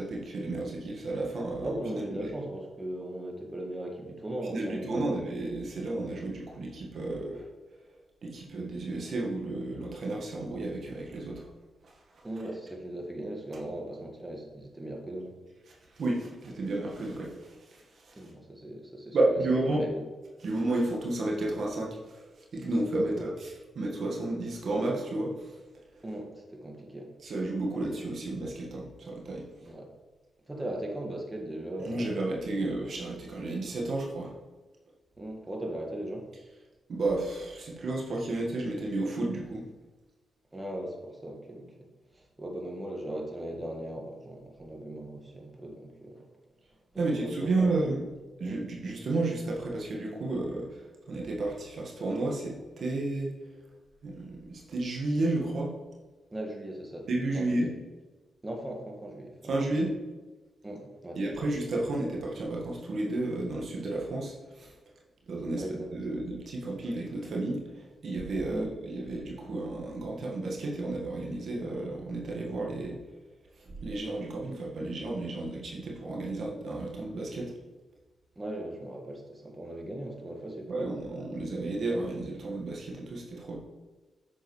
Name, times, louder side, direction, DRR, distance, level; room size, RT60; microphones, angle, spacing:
voice 1, 0.0-1.8 2.2-2.3 4.5-7.5 8.2-11.5 11.8-11.9 16.0-18.2 19.1-19.8 20.4-23.5 23.7-25.5 27.2-29.5 31.8-34.3 36.9-39.6 47.0-48.0 48.4-53.3 54.0-55.7 57.1-57.7 59.5-59.9 61.1-64.7 65.3-73.0 73.6-77.5 80.7-83.6, right 2 dB, 65° right, -2 dB, 1.5 m, -32 dB
voice 2, 1.6-5.3 12.2-15.3 18.2-19.2 19.7-20.0 23.0-23.3 26.0-27.1 29.6-29.9 30.5-32.2 35.2-36.3 40.5-41.9 42.1-46.3 46.9-47.9 48.4-48.6 56.3-57.1 57.3-57.7 58.4-59.5 60.6-61.3 65.5-65.9 68.5-68.7 78.4-80.9, right 1 dB, 20° right, 1 dB, 1.7 m, -38 dB
7.9 x 6.3 x 3.2 m, 1.2 s
supercardioid pair, 55°, 0 cm